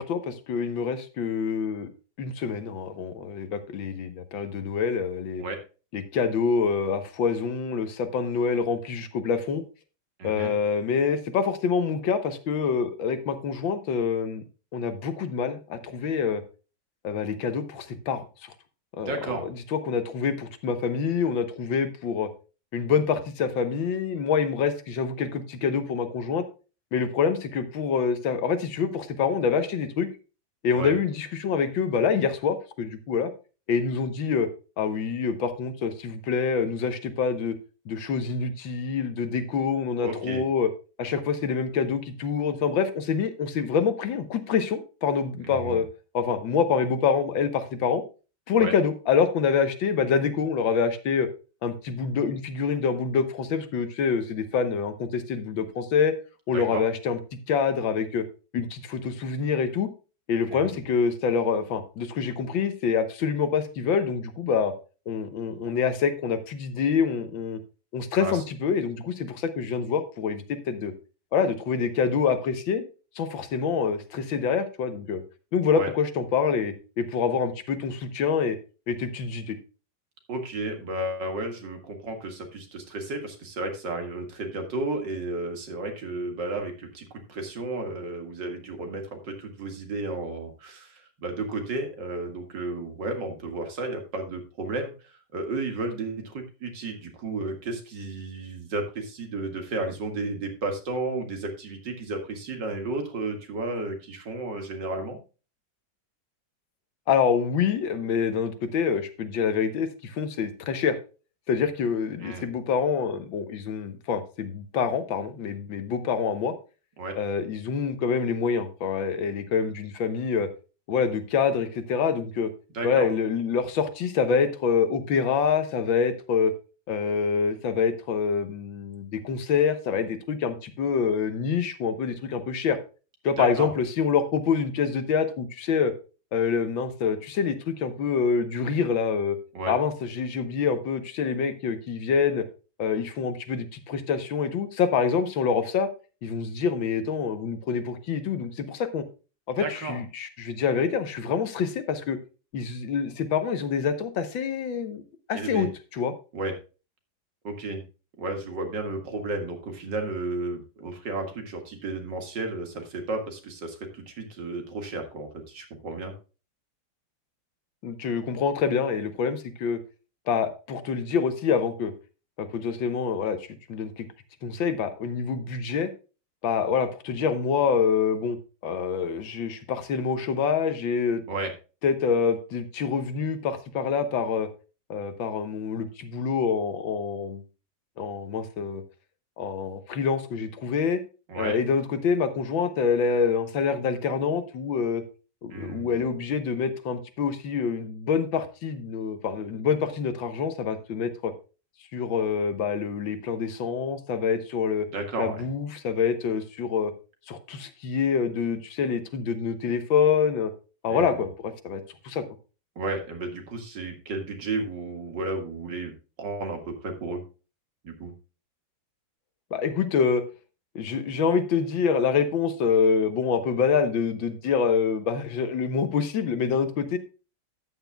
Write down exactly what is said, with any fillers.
Toi parce qu'il me reste qu'une semaine, hein, avant, heu, les vac les les la période de Noël, heu, les Ouais. les cadeaux, heu, à foison, le sapin de Noël rempli jusqu'au plafond. Mmh mh. Heu, mais c'est pas forcément mon cas parce que, heu, avec ma conjointe, hem, on a beaucoup de mal à trouver, heu, ah bah, les cadeaux pour ses parents surtout. Heu, D'accord. dis-toi qu'on a trouvé pour toute ma famille, on a trouvé pour, heu, une bonne partie de sa famille. Moi, il me reste, j'avoue, quelques petits cadeaux pour ma conjointe. Mais le problème, c'est que pour, heu, sa en fait, si tu veux, pour ses parents, on avait acheté des trucs et on a eu Ouais. une discussion avec eux, bah, là, hier soir, parce que du coup, voilà et ils nous ont dit, heu: «Ah oui, heu, par contre, heu, s'il vous plaît, heu, nous achetez pas de de choses inutiles, de déco, on en a OK. trop, heu, à chaque fois, c'est les mêmes cadeaux qui tournent». Enfin bref, on s'est mis on s'est vraiment pris un coup de pression par nos par, Mmh. heu, enfin, moi par mes beaux-parents, elle par ses parents, pour les Ouais. cadeaux. Alors qu'on avait acheté, bah, de la déco. On leur avait acheté, heu, un petit bulldog une figurine d'un bulldog français parce que tu sais, heu, c'est des fans, heu, incontestés de bulldog français. On leur avait D'accord. acheté un petit cadre avec, heu, une petite photo souvenir et tout et le problème, c'est Mmh. que ça leur, heu, enfin, de ce que j'ai compris, c'est absolument pas ce qu'ils veulent donc du coup, bah, on on on est à sec, on a plus d'idées, on on on stresse un Mince. petit peu et donc du coup, c'est pour ça que je viens te voir pour éviter peut-être de, voilà, de trouver des cadeaux appréciés sans forcément, heu, stresser derrière, tu vois? Donc heu, donc voilà Ouais. pourquoi je t'en parle et et pour avoir un petit peu ton soutien et et tes petites idées. OK, bah, ouais, je comprends que ça puisse te stresser parce que c'est vrai que ça arrive, très bientôt et heu, c'est vrai que, bah, là, avec le petit coup de pression, heu, vous avez dû remettre un peu toutes vos idées en bah, de côté, heu, donc heu, ouais, bah, on peut voir ça, il y a pas de problème. Heu, eux, ils veulent des trucs utiles. Du coup, heu, qu'est-ce qu'ils apprécient de de faire? Ils ont des des passe-temps ou des activités qu'ils apprécient l'un et l'autre, heu, tu vois, heu, qu'ils font, heu, généralement? Alors oui, mais d'un autre côté, heu, je peux te dire la vérité, ce qu'ils font, c'est très cher. C'est-à-dire que les ses Mmh. beaux-parents, heu, bon, ils ont enfin, ses parents, pardon, mes mes beaux-parents à moi, Ouais. heu, ils ont quand même les moyens. Enfin, elle elle est quand même d'une famille, heu, voilà, de cadres et cetera. Donc, heu, voilà, D'accord. le leur sortie, ça va être, heu, opéra, ça va être, heu heu, ça va être, hem, des concerts, ça va être des trucs un petit peu, heu, niche ou un peu des trucs un peu chers. Tu vois, par D'accord. exemple, si on leur propose une pièce de théâtre où tu sais, heu heu, le mince, heu, tu sais les trucs un peu, heu, du rire là, heu, ah Ouais. mince, j'ai j'ai oublié un peu, tu sais les mecs, heu, qui viennent, heu, ils font un petit peu des petites prestations et tout. Ça, par exemple, si on leur offre ça, ils vont se dire: «Mais attends, vous nous prenez pour qui et tout?» donc c'est pour ça qu'on en fait, je suis D'accord. je vais te dire la vérité, hein, je suis vraiment stressé parce qu'ils heu, ses parents, ils ont des attentes assez assez Élevé. hautes, tu vois? Ouais. OK. Ouais, je vois bien le problème. Donc au final, heu, offrir un truc genre type événementiel, heu, ça le fait pas parce que ça serait tout de suite, heu, trop cher quoi, en fait, si je comprends bien? Tu comprends très bien et le problème, c'est que, bah, pour te le dire aussi avant que, bah, potentiellement, heu, voilà, tu tu me donnes quelques petits conseils, bah, au niveau budget, bah, voilà, pour te dire, moi, heu, bon, heu, je je suis partiellement au chômage, j'ai, heu, Ouais. peut-être, heu, des petits revenus par-ci par-là par, heu heu, par mon le petit boulot en en en mince, heu, en freelance que j'ai trouvé, heu et Ouais. d'un autre côté, ma conjointe, elle a un salaire d'alternante où, heu où elle Mmh. est obligée de mettre un petit peu aussi, heu, une bonne partie de nos enfin, une bonne partie de notre argent, ça va se mettre sur, heu, bah, le les pleins d'essence, ça va être sur le la D'accord, ouais. bouffe, ça va être, heu, sur, heu, sur tout ce qui est, heu, de tu sais, les trucs de nos téléphones, heu, enfin voilà quoi. Mmh. Bref, ça va être sur tout ça, quoi. Ouais et bah, du coup, c'est quel budget vous voilà, vous voulez prendre à peu près pour eux, du coup? Bah, écoute, heu, je j'ai envie de te dire la réponse, heu, bon, un peu banale de de te dire, heu, bah, je le moins possible, mais d'un autre côté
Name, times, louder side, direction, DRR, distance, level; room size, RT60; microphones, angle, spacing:
voice 1, 0.0-1.9 2.2-5.4 5.9-9.6 10.2-14.4 14.7-16.4 17.0-18.3 19.0-22.3 22.7-26.4 26.9-30.1 30.6-33.3 33.7-34.5 34.8-37.6 37.9-40.7 41.0-45.9 46.1-48.0 48.5-51.3 51.6-56.1 56.5-57.2 57.5-58.2 58.5-59.9 60.3-64.7 65.1-67.6 67.9-70.9 71.3-72.8 73.2-75.2 75.5-78.6 78.9-79.6 107.1-111.0 111.5-116.5 117.2-120.5 120.9-122.5 122.8-126.5 126.9-132.8 133.2-135.9 136.3-139.4 139.7-142.4 142.8-145.9 146.2-149.0 149.5-152.2 152.5-155.0 155.3-156.1 167.8-169.8 170.3-171.9 172.4-173.4 173.7-174.1 174.4-175.9 176.4-178.4 178.6-181.2 181.8-184.5 184.9-187.4 188.0-188.8 189.4-191.0 191.4-195.0 195.4-201.3 201.9-204.9 205.2-206.9 207.3-210.5 210.8-212.2 219.5-220.2 220.8-227.0, left 6 dB, 80° left, 10 dB, 1.8 m, -26 dB
voice 2, 10.2-10.5 19.1-19.4 30.7-30.9 40.0-40.5 45.4-45.8 48.5-48.7 56.5-56.8 60.5-60.8 68.2-68.4 75.7-75.9 80.3-105.2 112.2-112.5 117.0-117.2 122.7-123.1 133.4-133.7 139.5-139.7 149.6-150.0 155.3-155.7 156.3-156.5 157.4-157.8 158.2-166.1 181.3-181.5 191.3-191.6 195.5-196.0 204.9-205.4 210.9-211.3 212.8-215.9 216.2-217.2 217.8-218.1, right 2 dB, 65° right, 4 dB, 2.5 m, -33 dB
13.0 x 9.2 x 2.3 m, 0.32 s
omnidirectional pair, 2.1 m